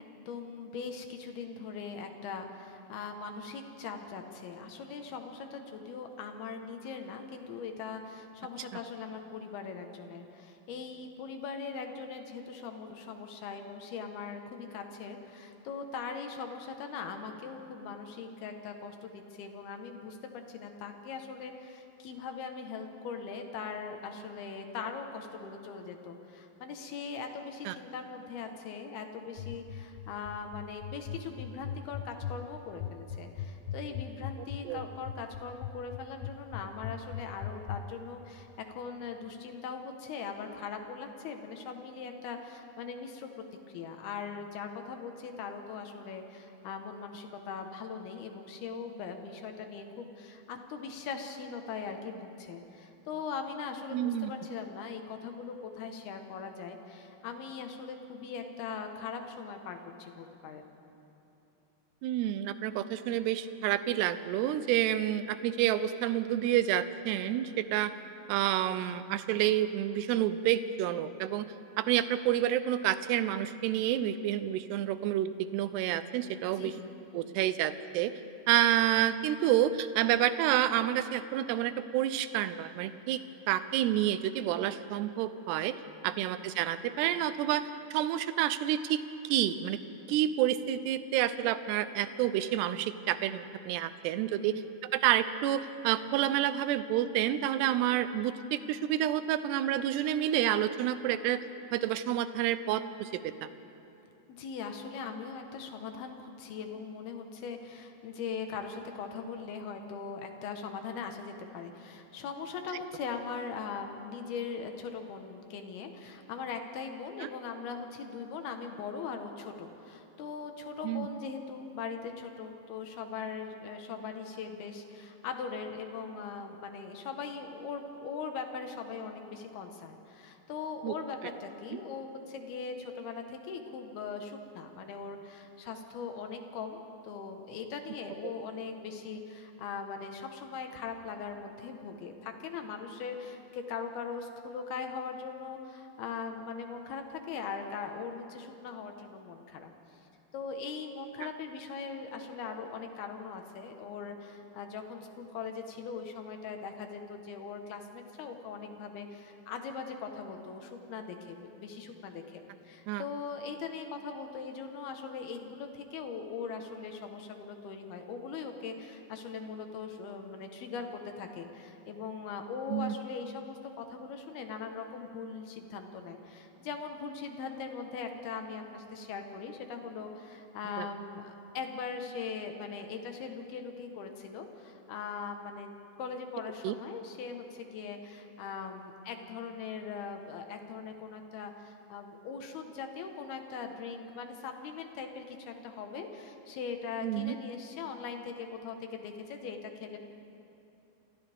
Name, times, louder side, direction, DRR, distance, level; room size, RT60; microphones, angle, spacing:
voice 1, 0.1-43.3 43.7-60.8 76.4-76.9 86.0-86.3 94.4-94.7 104.3-149.7 150.3-185.7 186.0-200.0, left 5 dB, 70° left, 5 dB, 3.1 m, -40 dB
sound 1, 29.4-37.8, left 11 dB, 90° left, 3.1 m, -37 dB
voice 2, 53.9-54.3 62.0-67.9 68.3-71.5 71.8-76.7 77.1-78.1 78.5-83.2 83.5-85.8 86.0-89.8 90.1-94.6 94.9-101.4 101.7-103.5 117.2-117.3 120.8-121.1 130.8-130.9 162.9-163.0 172.7-173.0 180.8-180.9 186.6-186.7 197.0-197.4, right 12 dB, 80° right, 12 dB, 2.7 m, -29 dB
29.0 x 26.5 x 3.6 m, 2.9 s
omnidirectional pair, 5.1 m